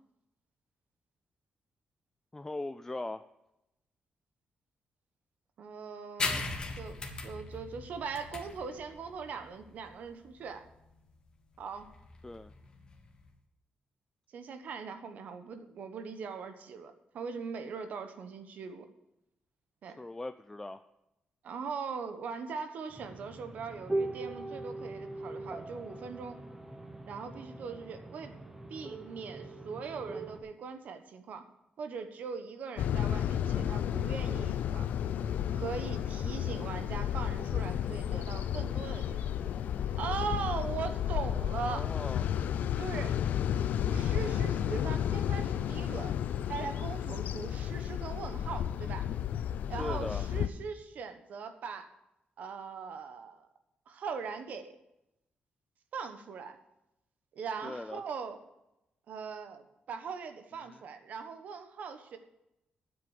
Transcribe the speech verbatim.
我不知道。呃，就就就就说白了，公投先公投两轮，两个人出去。好，对，先先看一下后面哈，我不我不理解要玩几轮，他为什么每轮都要重新记录？对，是我也不知道。然后玩家做选择的时候不要犹豫，D M 最多可以考虑好就五分钟，然后必须做出去，为避免所有人都被关起来的情况，或者只有一个人在外面且他不愿意啊，可以提醒玩家放人出来，可以得到更多的人。哦，我懂了，就是诗诗，比方现在是第一轮，大家公投出诗诗跟问号，对吧？然后诗诗选择把呃浩然给放出来，然后呃把皓月给放出来，然后问号选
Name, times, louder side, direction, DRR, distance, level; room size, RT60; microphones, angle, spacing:
voice 1, 2.3-3.2 12.2-12.5 20.0-20.8 41.7-42.3 49.8-50.2 57.6-58.0 60.7-60.8, left 2 dB, 15° left, 9 dB, 0.3 m, -39 dB
voice 2, 5.6-6.4 6.8-10.6 11.6-11.9 14.3-18.9 19.8-20.0 21.4-26.4 27.1-28.3 28.7-31.5 31.8-34.9 35.5-39.3 40.0-41.9 42.8-43.2 43.9-46.1 46.5-49.1 49.7-51.9 52.4-53.5 53.9-54.8 55.9-56.6 57.3-58.4 59.1-62.2, right 5 dB, 65° right, 8 dB, 1.1 m, -40 dB
sound 1, 6.2-13.3, left 3 dB, 30° left, 1.5 m, -39 dB
sound 2, 22.9-30.4, right 2 dB, 15° right, 1.1 m, -40 dB
sound 3, 32.8-50.5, left 9 dB, 80° left, 0.5 m, -32 dB
9.2 x 7.7 x 7.9 m, 0.88 s
wide cardioid pair, 145°, 3 cm